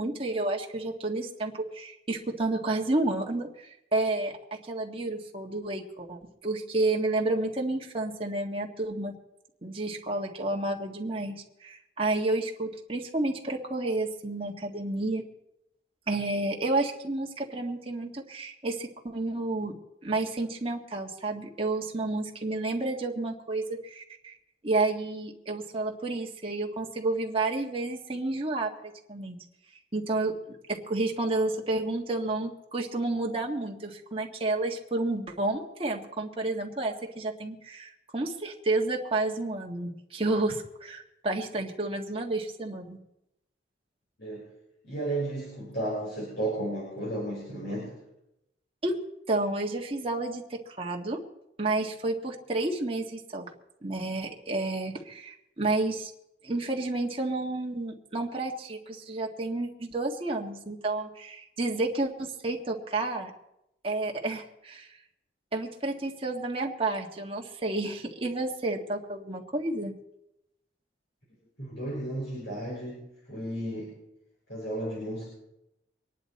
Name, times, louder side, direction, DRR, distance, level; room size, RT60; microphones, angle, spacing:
voice 1, 0.0-4.3 4.7-9.1 9.6-15.2 16.1-19.7 20.0-24.4 24.6-29.4 29.9-43.0 48.8-49.0 49.3-51.2 51.6-53.5 53.8-56.1 56.4-63.3 63.8-64.9 65.5-69.9, right 2 dB, 30° right, 0 dB, 1.7 m, -30 dB
voice 2, 44.2-44.5 44.8-47.9 71.6-74.0 74.5-75.3, right 1 dB, 65° left, -6 dB, 5.7 m, -33 dB
24.5 x 10.5 x 4.2 m, 0.84 s
head